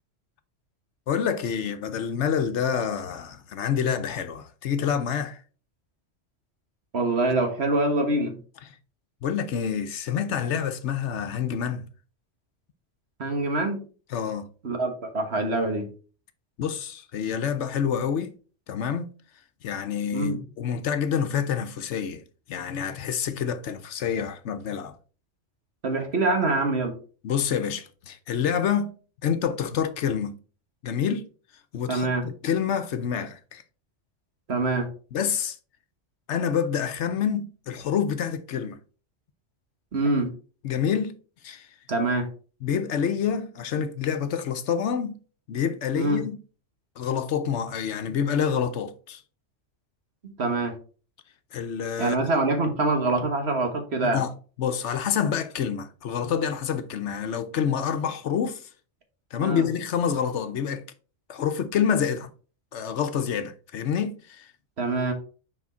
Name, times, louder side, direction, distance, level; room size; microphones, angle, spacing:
voice 1, 1.1-5.4 9.2-11.9 14.1-14.5 16.6-18.3 18.7-19.1 19.6-22.2 22.5-25.0 27.2-28.9 29.2-30.3 30.8-31.3 31.7-33.6 35.1-35.6 36.3-38.8 40.6-41.1 41.4-41.7 42.6-45.1 45.5-46.4 47.0-49.2 51.5-52.2 54.0-54.3 54.6-58.6 59.3-60.8 61.3-62.3 62.7-64.5, left 7 dB, 70° left, 1.0 m, -27 dB
voice 2, 6.9-8.4 13.2-13.8 14.6-15.9 20.1-20.4 25.8-26.9 31.9-32.3 34.5-34.9 39.9-40.3 41.9-42.3 46.0-46.2 50.2-50.8 52.0-54.2 59.4-59.7 64.8-65.1, right 2 dB, 60° right, 1.7 m, -25 dB
6.1 x 5.0 x 4.2 m
omnidirectional pair, 1.3 m